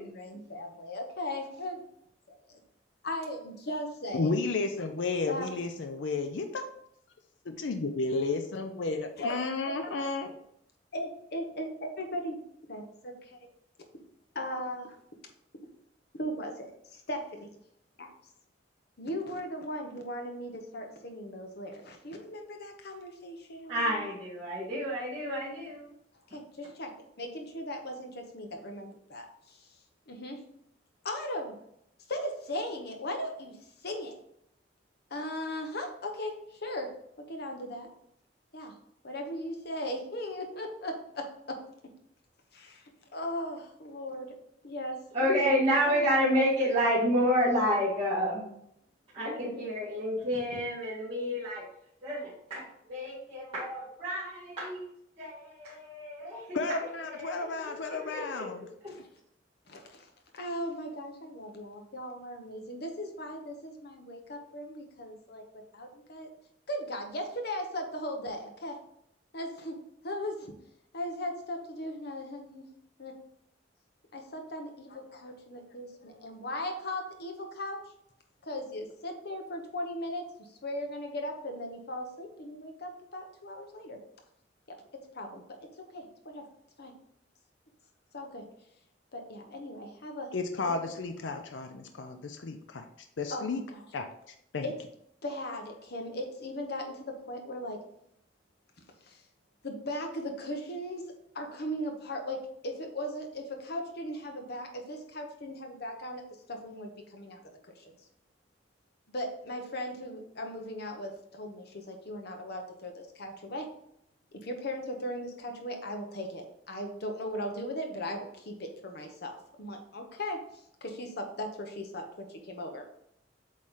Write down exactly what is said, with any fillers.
Green family. Okay. I just We say listen well. We some listen well. You thought to you. We listen well. Mm-hmm. it, it, it everybody depends, okay? Uh who was it? Stephanie. Yes. You were the one who wanted me to start singing those lyrics. Do you remember that conversation? I do, I do, I do, I do. Okay, just checking. Making sure that wasn't just me that remembered that. Mm-hmm. Autumn! Instead of saying it, why don't you sing it? Uh-huh, okay, sure. We'll get on to that. Yeah, whatever you say. Oh, Lord, yes. Okay, now we gotta make it like more like, uh, I can hear in Kim and me like, make it more bright. twelve round, twelve round, twelve round. Oh my gosh, I love y'all. Y'all are amazing. This is why this is my wake up room, because like without you guys, good God, yesterday I slept the whole day, okay? That's, that was, I just had stuff to do. I slept on the evil couch in the basement. And why I call it the evil couch? Because you sit there for twenty minutes, you swear you're going to get up, and then you fall asleep, and you wake up about two hours later. Yep, it's a problem, but it's okay. It's whatever. It's fine. It's, it's, it's all good. But yeah, anyway, have a... It's called the sleep couch, Autumn. It's called the sleep couch. The oh, sleep gosh. couch. Thank it's you. bad, Kim. It's even gotten to the point where, like, the back of the cushions are coming apart. Like, if it wasn't, if a couch didn't have a back, if this couch didn't have a back on it, the stuffing would be coming out of the cushions. But my friend who I'm moving out with told me, she's like, you are not allowed to throw this couch away. If your parents are throwing this couch away, I will take it. I don't know what I'll do with it, but I will keep it for myself. I'm like, okay. Because she slept, that's where she slept when she came over.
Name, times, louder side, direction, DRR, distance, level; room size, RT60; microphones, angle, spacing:
voice 1, 0.0-1.8 2.3-2.6 3.0-4.5 5.3-5.5 9.2-9.4 9.7-9.9 10.9-12.4 12.7-13.4 14.3-15.0 16.1-17.5 18.0-18.1 19.0-24.0 26.3-29.8 30.1-30.4 31.0-31.6 32.1-34.1 35.1-37.9 38.5-38.7 39.0-41.6 42.5-44.3 44.6-46.4 58.9-59.0 59.7-65.4 65.7-66.3 66.7-68.8 69.3-70.5 70.9-72.7 73.0-73.2 74.1-77.9 78.4-84.0 84.9-86.5 86.8-86.9 88.1-88.5 89.1-90.8 93.3-93.8 94.6-94.8 95.2-97.8 99.0-99.2 99.6-106.2 106.5-107.5 107.8-108.0 109.1-113.7 114.3-122.8, left 1 dB, 60° left, 3 dB, 1.1 m, -38 dB
voice 2, 4.1-6.6 7.5-10.3 56.5-58.6 90.3-92.9 93.2-93.6 93.9-94.1 94.5-94.7, left 3 dB, 80° left, 6 dB, 0.5 m, -32 dB
voice 3, 23.7-25.9 45.1-48.5 49.1-51.6 52.0-54.9 55.2-57.5 57.8-58.5 58.8-58.9, equal, 30° right, -12 dB, 2.3 m, -29 dB
8.3 x 3.2 x 3.7 m, 0.73 s
head